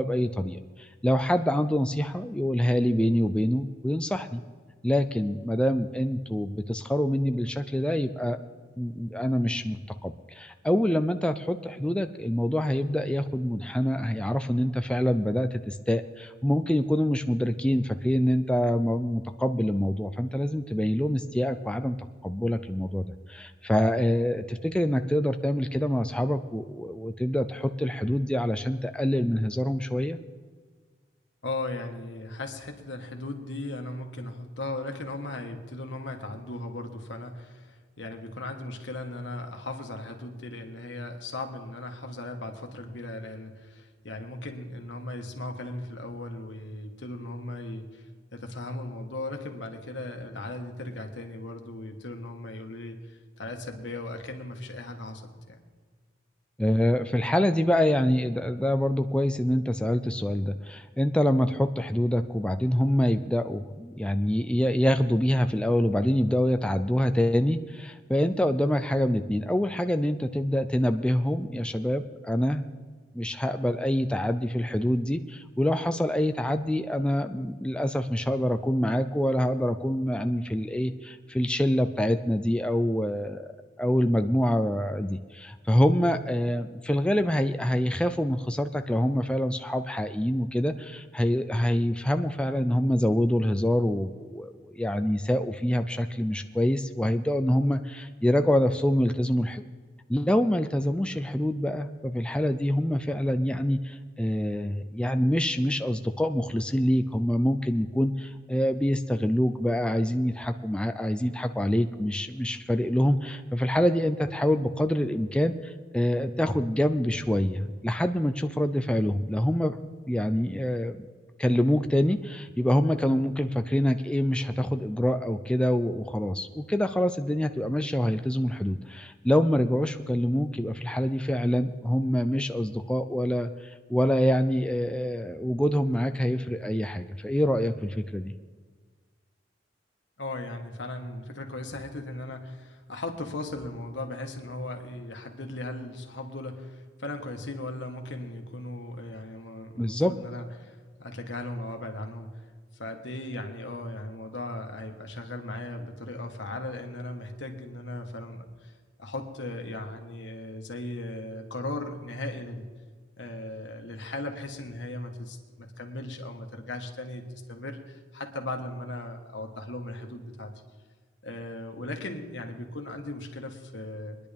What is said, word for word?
بأي طريقة. لو حد عنده نصيحة يقولها لي بيني وبينه وينصحني، لكن ما دام أنتم بتسخروا منّي بالشكل ده يبقى م أنا مش متقبّل. أول لمّا أنت هتحُط حدودك الموضوع هيبدأ ياخد منحنى هيعرفوا إن أنت فعلًا بدأت تستاء، وممكن يكونوا مش مدركين فاكرين إن أنت م متقبّل الموضوع، فأنت لازم تبيّن لهم استيائك وعدم تقبُّلك للموضوع ده. ف آآ تفتكر إنّك تقدر تعمل كده مع أصحابك و و وتبدأ تحُط الحدود دي علشان تقلِّل من هزارهم شوية؟ آه، يعني حاسس حتّة الحدود دي أنا ممكن أحطها، ولكن هُم هيبتدوا إن هُم يتعدّوها برضه، فأنا يعني بيكون عندي مشكلة إن أنا أحافظ على الحدود دي، لإن هي صعب إن أنا أحافظ عليها بعد فترة كبيرة، لإن يعني ممكن إن هُم يسمعوا كلامي في الأول ويبتدوا إن هُم ي يتفهّموا الموضوع، ولكن بعد كده العادة دي ترجع تاني برضه، ويبتدوا إن هُم يقولوا لي تعليقات سلبية وأكِن ما فيش أي حاجة حصلت يعني. آآ في الحالة دي بقى يعني ده ده برضه كويس إن أنت سألت السؤال ده. أنت لمّا تحُط حدودك وبعدين هم يبدأوا يعني ي ياخدوا بيها في الأول وبعدين يبدأوا يتعدّوها تاني، فأنت قُدّامك حاجة من اتنين، أول حاجة إن أنت تبدأ تنبّههم يا شباب أنا مش هاقبل أي تعدّي في الحدود دي، ولو حصل أي تعدّي أنا م للأسف مش هاقدر أكون معاكم ولا هاقدر أكون يعني في الإيه، في الشلة بتاعتنا دي أو أو المجموعة دي. فهُم آآ في الغالب هي هيخافوا من خسارتك لو هُم فعلًا صحاب حقيقيين وكده، هي هيفهموا فعلًا إن هُم زوّدوا الهزار و ويعني ساءوا فيها بشكل مش كويس، وهيبدأوا إن هُم يراجعوا نفسهم ويلتزموا الحدود. لو ما التزموش الحدود بقى، ففي الحالة دي هُم فعلًا يعني آآ يعني مش مش أصدقاء مخلصين ليك، هُم ممكن يكون آآ بيستغلوك بقى، عايزين يضحكوا معا عايزين يضحكوا عليك، مش مش فارق لهم. ففي الحالة دي أنت تحاول بقدر الإمكان آآ تاخد جنب شوية، لحد ما تشوف رَد فعلهم. لو هُم يعني آآ كلموك تاني، يبقى هُم كانوا ممكن فاكرينك إيه، مش هتاخد إجراء أو كده و وخلاص، وكده خلاص الدنيا هتبقى ماشية وهيلتزموا الحدود. لو ما رجعوش وكلموك، يبقى في الحالة دي فعلًا هُم مش أصدقاء ولا ولا يعني آآ وجودهم معاك هيفرق أي حاجة. فإيه رأيك في الفكرة دي؟ آه، يعني فعلًا فكرة كويسة حتّة إن أنا أحُط فاصل للموضوع، بحيث إن هو يحدد لي هل الصحاب دُول فعلًا كويسين والّا ممكن يكونوا يعني م المفروض إن بالضبط. أنا أتجاهلهم أو أبعد عنهم. فقد إيه يعني آه، يعني الموضوع هيبقى شغّال معايا بطريقة فعّالة، لإن أنا محتاج إن أنا فعلًا أحُط يعني زي قرار نهائي لل آآ للحالة، بحيث إن هي ما تس ما تكمّلش أو ما ترجعش تاني تستمر، حتى بعد لمّا أنا أوضّح لهم الحدود بتاعتي. آآ ولكن يعني بيكون عندي مشكلة في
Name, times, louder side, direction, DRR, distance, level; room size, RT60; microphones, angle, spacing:
voice 1, 0.0-4.4 4.8-8.4 8.8-22.0 22.2-30.2 56.6-72.6 73.1-83.5 83.8-99.6 100.1-119.8 120.1-121.1 121.4-138.3 149.8-150.1, equal, 5° left, 7 dB, 0.4 m, -26 dB
voice 2, 31.4-48.0 48.3-53.0 53.4-55.6 140.2-152.4 152.8-158.7 159.0-162.7 163.2-170.5 171.2-174.2, left 2 dB, 85° left, 4 dB, 1.5 m, -37 dB
22.5 x 10.5 x 3.5 m, 1.5 s
head